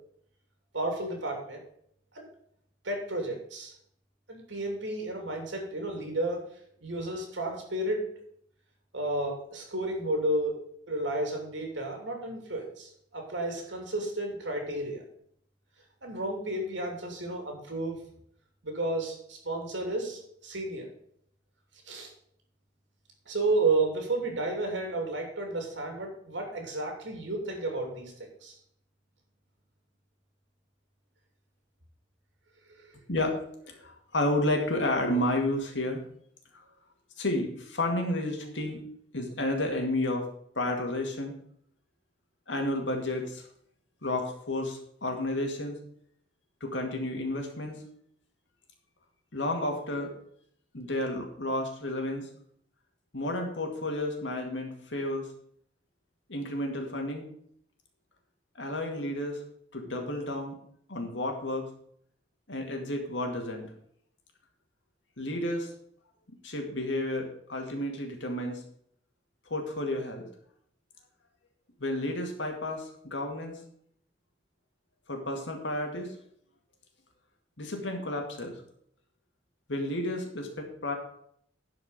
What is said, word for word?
powerful department, and pet projects. And P M P, you know, mindset, you know, leader uses transparent uh, scoring model, relies on data, not influence, applies consistent criteria. And wrong P M P answers, you know, approve because sponsor is senior. So uh, before we dive ahead, I would like to understand what, what exactly you think about these things. Yeah, I would like to add my views here. See, funding rigidity is another enemy of prioritization. Annual budgets rocks force organizations to continue investments long after their lost relevance. Modern portfolios management favors incremental funding, allowing leaders to double down on what works and exit what doesn't. Leadership behavior ultimately determines portfolio health. When leaders bypass governance for personal priorities, discipline collapses. When leaders respect pride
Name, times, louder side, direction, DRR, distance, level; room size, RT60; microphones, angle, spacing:
voice 1, 0.7-1.6 2.1-2.3 2.8-3.7 4.3-6.4 6.8-8.1 8.9-10.6 10.9-15.0 16.0-18.0 18.6-20.9 21.9-22.1 23.3-28.6 32.9-33.0, right 2 dB, 80° right, 2 dB, 2.8 m, -32 dB
voice 2, 33.7-36.0 37.2-38.8 39.1-40.3 40.6-41.3 42.5-43.4 44.0-45.8 46.6-47.8 49.3-50.1 50.7-52.3 53.1-55.3 56.3-57.3 58.6-59.4 59.7-60.5 60.9-61.7 62.5-63.7 65.2-65.7 66.4-68.6 69.5-70.3 71.8-73.6 75.1-76.1 77.6-78.6 79.7-80.9, left 1 dB, 75° left, 3 dB, 2.2 m, -31 dB
11.0 x 5.0 x 6.6 m, 0.67 s
head